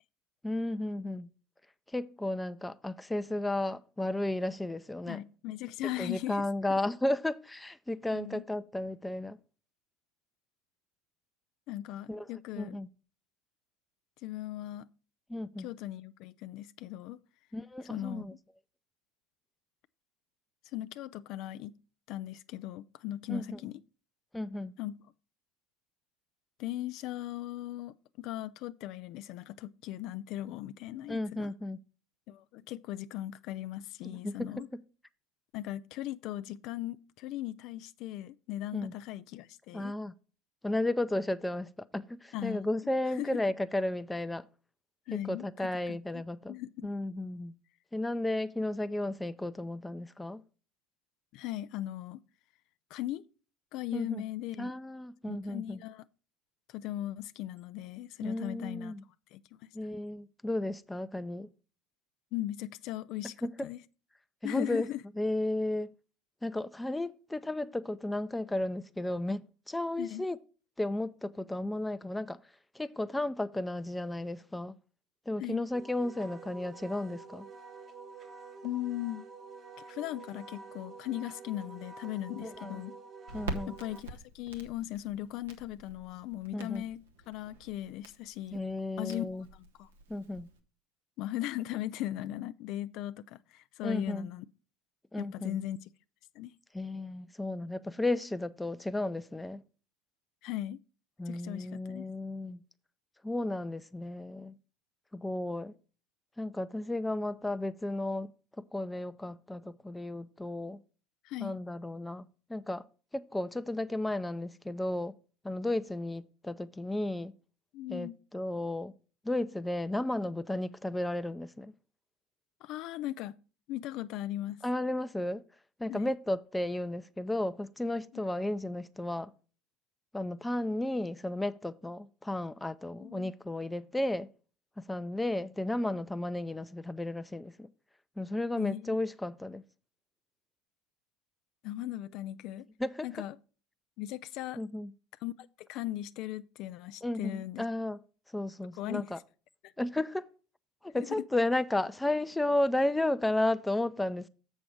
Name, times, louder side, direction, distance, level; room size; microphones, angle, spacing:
voice 1, 0.4-1.3 1.9-5.2 6.0-9.4 12.1-12.2 12.6-12.9 15.3-15.7 17.5-18.3 23.3-23.6 24.3-24.7 31.1-31.8 34.0-34.6 38.7-38.9 39.7-40.1 40.6-44.5 45.2-46.5 46.8-47.5 47.9-50.4 53.9-54.2 54.6-55.8 58.2-59.0 59.7-61.5 63.4-63.5 64.4-64.9 65.2-65.9 66.4-70.4 70.8-72.4 72.7-74.8 75.3-77.5 82.4-82.8 83.3-83.8 86.5-86.8 88.5-89.5 90.1-90.5 93.8-94.3 95.1-95.6 96.7-99.6 101.2-102.6 103.2-104.6 105.1-105.8 106.4-108.3 108.7-110.8 111.4-112.8 113.1-115.2 115.4-117.3 117.9-118.9 119.2-121.7 124.6-125.4 125.8-129.3 130.1-134.3 134.8-137.7 138.2-139.6 142.8-143.1 144.6-144.9 147.0-148.0 148.3-149.2 149.8-150.3 150.8-154.3, left 1 dB, 10° left, 0.5 m, -33 dB
voice 2, 5.1-6.5 8.1-8.4 11.7-12.8 14.2-14.9 15.6-17.2 17.9-18.2 20.7-21.8 22.1-23.8 24.8-25.0 26.6-31.5 32.3-34.7 35.5-40.0 42.3-42.9 43.2-43.4 45.1-46.2 46.5-46.9 51.3-52.2 52.9-53.2 53.7-54.7 55.3-56.1 56.7-59.0 59.3-59.6 62.3-63.8 64.4-65.0 70.0-70.2 75.4-75.6 78.6-79.2 79.9-83.0 83.7-88.6 89.0-89.9 91.2-94.4 95.2-95.9 96.4-96.5 100.4-100.8 101.3-102.1 111.2-111.6 117.7-118.2 122.6-123.4 123.7-124.6 125.9-126.1 133.0-133.3 138.6-139.0 141.6-142.7 143.0-143.4 144.0-144.6 145.2-147.6 148.8-149.0 150.9-151.2, left 14 dB, 60° left, 0.3 m, -38 dB
Wind instrument woodwind instrument, 75.7-84.0, right 4 dB, 35° right, 1.0 m, -48 dB
Crackle, 83.3-90.6, right 2 dB, 85° right, 1.0 m, -46 dB
7.0 x 6.4 x 4.4 m
hypercardioid pair, 75°, 0 cm